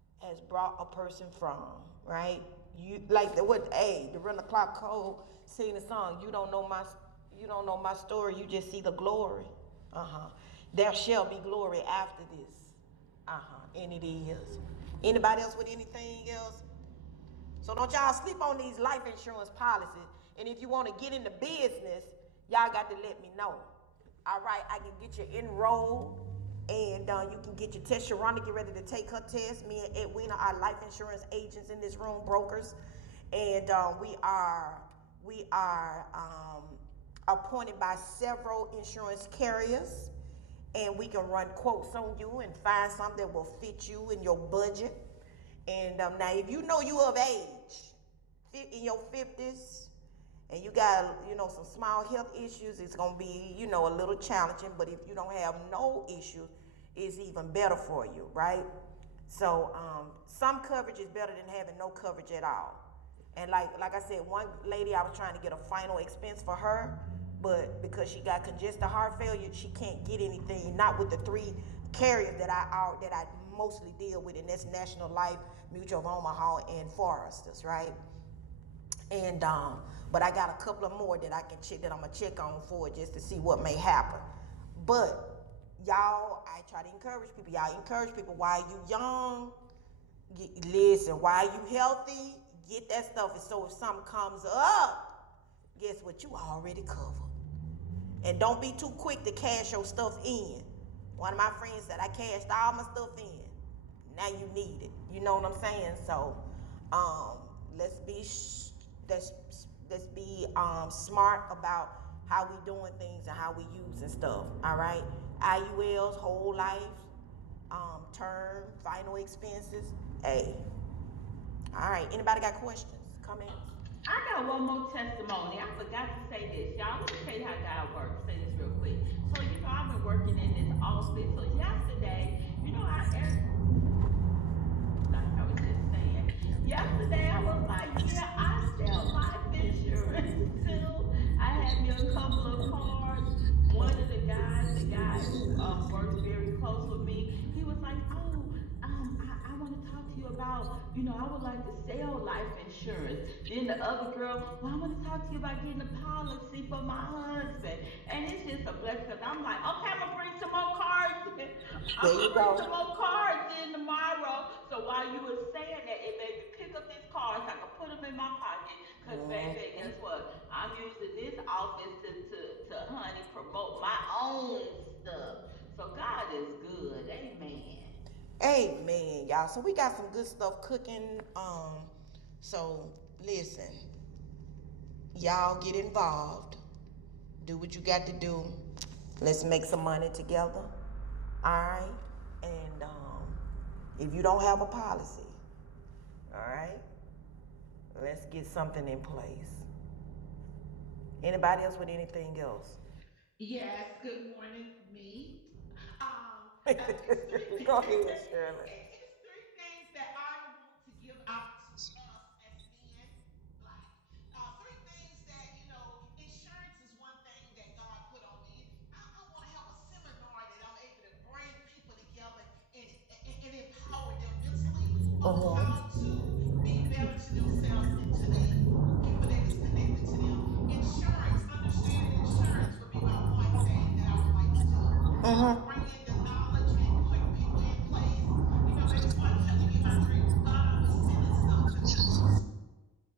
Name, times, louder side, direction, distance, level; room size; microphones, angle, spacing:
voice 1, 0.2-2.4 2.7-5.2 5.5-6.9 7.3-9.5 9.9-12.5 13.2-20.1 20.4-22.0 22.5-23.7 24.3-34.8 35.2-36.8 37.2-45.0 45.3-47.9 48.5-49.9 50.5-56.5 56.9-58.7 59.0-62.8 63.3-85.2 85.6-89.5 90.3-94.9 95.8-123.6 124.0-124.1 126.4-127.1 127.6-152.5 152.8-153.5 154.7-156.4 156.6-158.2 158.5-158.7 161.7-162.7 169.0-170.0 175.0-175.3 175.6-176.0 177.5-192.0 192.4-203.0 205.7-205.9 206.7-206.8 207.3-208.7 211.8-212.0 223.2-223.4 224.1-242.4, right 8 dB, 90° right, 0.5 m, -33 dB
voice 2, 124.1-133.3 135.1-140.3 140.6-143.2 143.7-174.7 175.0-178.0, right 1 dB, 5° left, 2.1 m, -38 dB
sound 1, 189.8-198.1, right 4 dB, 60° left, 2.6 m, -44 dB
voice 3, 203.4-205.3 205.7-206.5 206.8-206.9 207.3-211.7 211.9-213.1 213.6-218.6 218.9-226.3 226.6-228.5 229.0-235.0 235.3-238.2 238.5-241.6 241.9-242.4, right 1 dB, 30° left, 1.9 m, -47 dB
15.0 x 9.4 x 2.2 m
wide cardioid pair, 105°, 37 cm